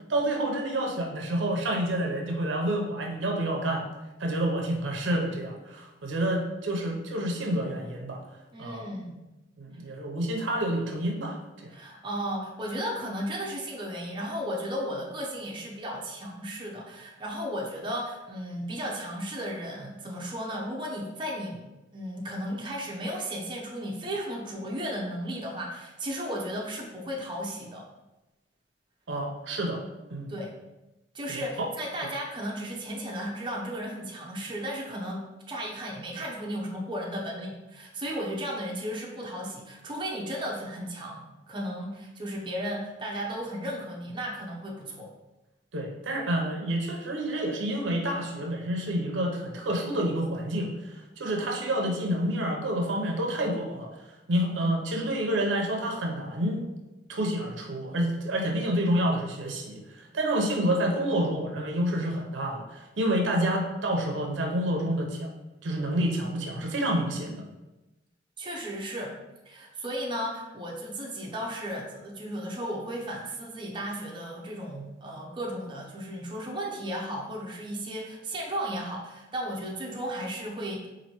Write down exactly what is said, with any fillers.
到最后真的要选的时候，上一届的人就会来问我，哎，你要不要干？他觉得我挺合适的，这样，我觉得就是就是性格原因吧，啊，嗯。嗯，也是无心插柳柳成荫吧，这样。哦，我觉得可能真的是性格原因，然后我觉得我的个性也是比较强势的，然后我觉得，嗯，比较强势的人怎么说呢？如果你在你，嗯，可能一开始没有显现出你非常的卓越的能力的话，其实我觉得是不会讨喜的。啊，是的，嗯，对，就是对，好，在大家可能只是浅浅的知道你这个人很强势，但是可能乍一看也没看出你有什么过人的本领，所以我觉得这样的人其实是不讨喜，除非你真的很很强，可能就是别人大家都很认可你，那可能会不错。对，但是呃，也确实这也是因为大学本身是一个很特殊的一个环境，就是它需要的技能面儿各个方面都太广了。你呃，其实对一个人来说，他很难凸显而出，而且而且毕竟最重要的是学习。但这种性格在工作中，我认为优势是很大的，因为大家到时候你在工作中的强，就是能力强不强是非常明显的。确实是，所以呢，我就自己倒是，就有的时候我会反思自己大学的这种呃各种的，就是你说是问题也好，或者是一些现状也好，但我觉得最终还是会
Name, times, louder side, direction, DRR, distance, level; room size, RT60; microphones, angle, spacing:
voice 1, 0.1-3.8 4.2-8.2 8.6-8.9 9.6-11.7 29.1-29.8 30.1-30.4 31.3-31.7 45.7-53.9 54.3-56.6 57.1-59.8 60.1-65.3 65.6-67.4, right 1 dB, 85° right, 1 dB, 0.6 m, -28 dB
voice 2, 8.5-9.2 11.7-21.6 21.9-27.8 30.3-30.5 31.1-45.1 68.4-69.1 69.5-80.9, equal, 25° right, -2 dB, 0.6 m, -35 dB
4.2 x 2.6 x 2.9 m, 1.0 s
head